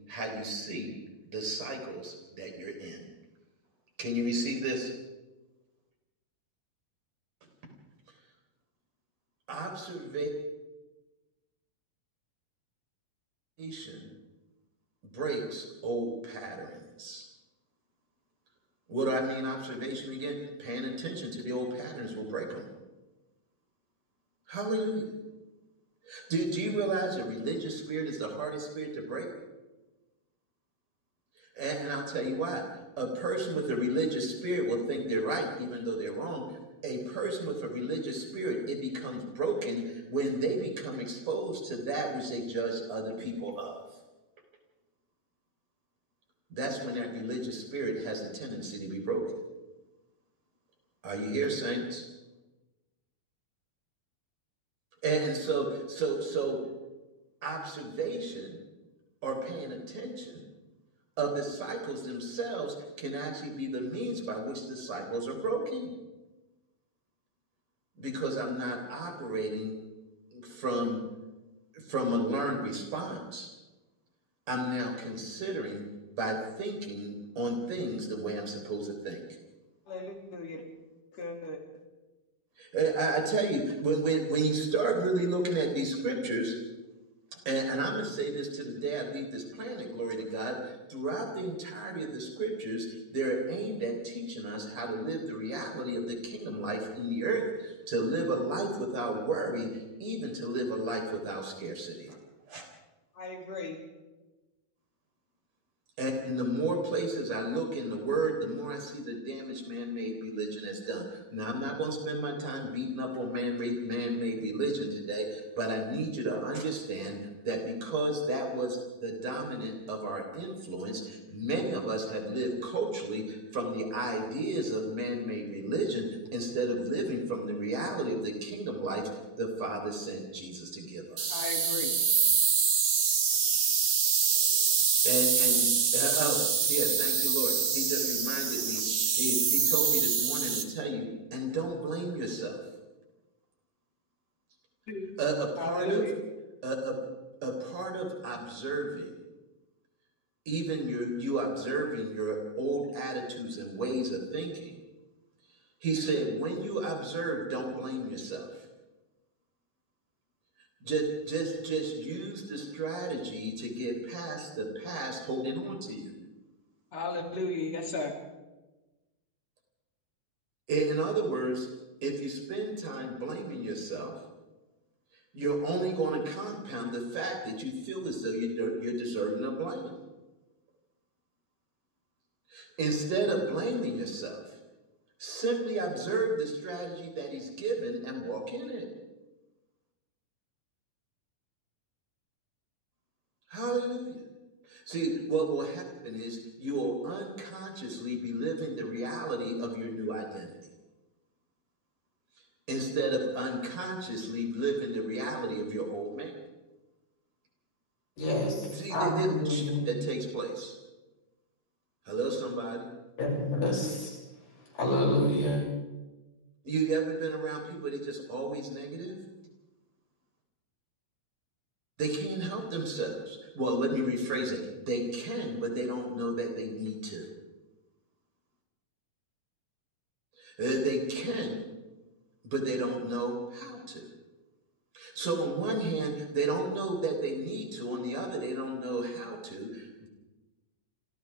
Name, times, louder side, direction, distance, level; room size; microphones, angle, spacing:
voice 1, 0.1-0.9 1.3-3.1 4.0-4.9 9.5-10.3 13.6-14.1 15.1-17.2 18.9-22.7 24.5-25.1 26.1-29.3 31.6-32.6 33.0-36.4 36.8-43.8 46.5-49.2 51.0-52.1 55.0-56.6 57.4-58.6 59.2-60.5 61.2-65.9 68.0-69.7 70.3-71.0 71.7-73.5 74.5-75.9 76.2-79.2 82.6-86.6 87.3-102.2 102.5-102.6 106.0-117.2 117.5-129.1 129.4-131.4 134.3-134.5 135.0-135.7 135.9-138.8 139.2-142.6 145.2-146.2 146.6-147.0 147.4-149.1 150.5-154.7 155.8-158.7 160.8-166.1 170.7-171.7 172.0-174.1 175.3-179.9 182.5-184.6 185.2-188.9 193.5-194.2 194.7-200.6 202.7-206.4 208.7-210.7 212.1-212.9 216.6-219.2 222.0-227.3 230.4-231.6 232.4-234.1 234.9-240.1, right 2 dB, 65° right, 5.6 m, -33 dB
voice 2, 79.9-80.6 81.2-81.6 103.2-103.8 131.3-131.9 144.9-145.1 145.6-146.1 166.9-168.1, left 2 dB, 50° left, 3.9 m, -34 dB
sound 1, 131.2-140.6, right 6 dB, 45° right, 2.1 m, -26 dB
voice 3, 208.2-209.9 213.2-214.0 214.8-215.6, left 1 dB, 90° left, 8.8 m, -28 dB
28.5 x 26.5 x 3.6 m
omnidirectional pair, 4.0 m